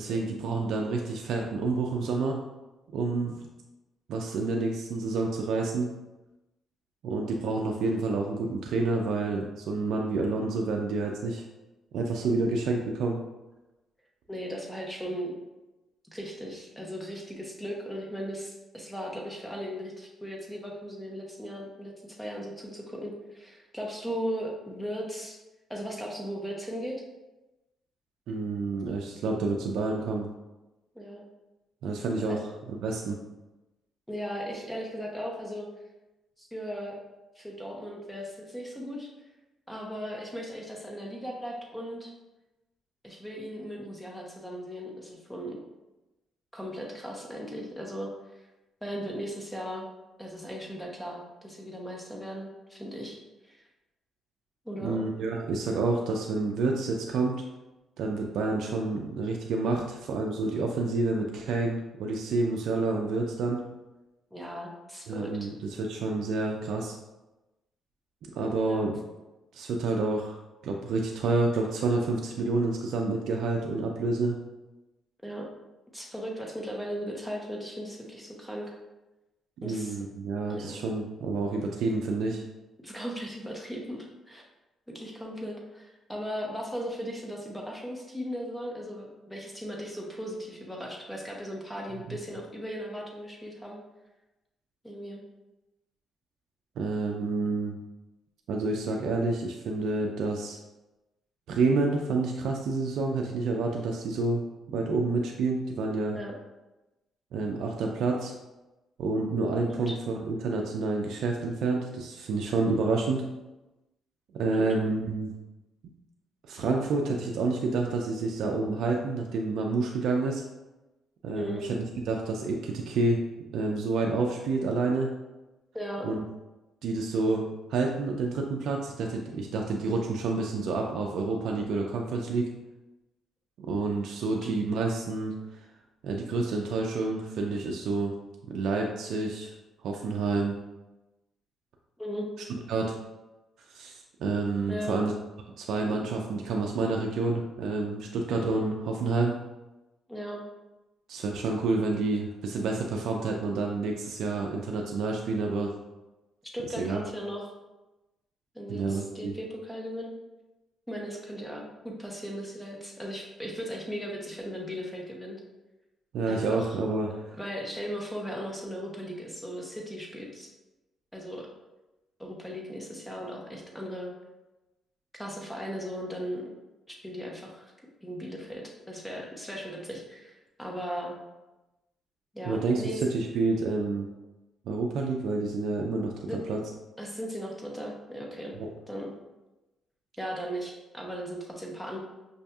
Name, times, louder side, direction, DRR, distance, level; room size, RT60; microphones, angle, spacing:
voice 1, 0.0-2.4 2.9-3.5 4.1-5.9 7.0-11.5 11.9-13.2 28.3-30.3 31.8-32.4 32.7-33.2 54.8-57.4 58.0-63.6 65.1-67.0 68.3-69.0 69.5-70.4 70.6-74.4 79.6-82.4 96.8-97.8 98.5-100.6 101.5-104.4 104.7-106.2 107.3-108.3 109.0-113.2 114.3-115.3 116.5-120.4 121.2-121.6 122.1-123.2 123.5-125.1 126.0-126.2 126.8-132.5 133.6-135.3 136.0-138.1 138.5-139.5 139.8-140.6 142.7-143.0 143.7-143.9 144.2-145.1 145.6-149.4 151.1-155.7 156.8-157.0 158.7-159.3 166.1-167.2 182.5-182.8 183.1-184.1 184.7-186.6 188.6-188.7, right 3 dB, 75° right, 1 dB, 0.4 m, -29 dB
voice 2, 14.3-15.3 16.1-25.4 25.7-26.9 30.9-31.2 32.3-32.4 34.1-35.7 36.4-37.0 37.4-39.1 39.7-42.1 43.0-45.6 46.5-48.5 48.8-49.9 50.2-53.2 53.4-53.6 54.6-55.0 64.3-65.5 68.7-68.9 75.2-75.5 75.9-78.8 79.6-80.0 80.5-80.8 82.8-84.4 84.9-93.8 94.8-95.2 106.1-106.4 109.8-109.9 114.5-114.7 121.3-121.7 125.7-126.1 134.4-134.5 142.0-142.3 144.7-145.0 150.1-150.4 156.5-157.5 158.5-160.1 160.9-165.4 166.3-166.7 167.4-170.5 171.1-171.5 172.2-174.1 175.2-176.5 176.9-177.6 178.0-181.2 182.3-183.0 186.2-186.5 187.0-188.5 188.9-189.1 190.2-192.0, equal, 5° left, -1 dB, 0.8 m, -37 dB
5.4 x 2.6 x 2.3 m, 1.0 s
cardioid pair, 90°, 0 cm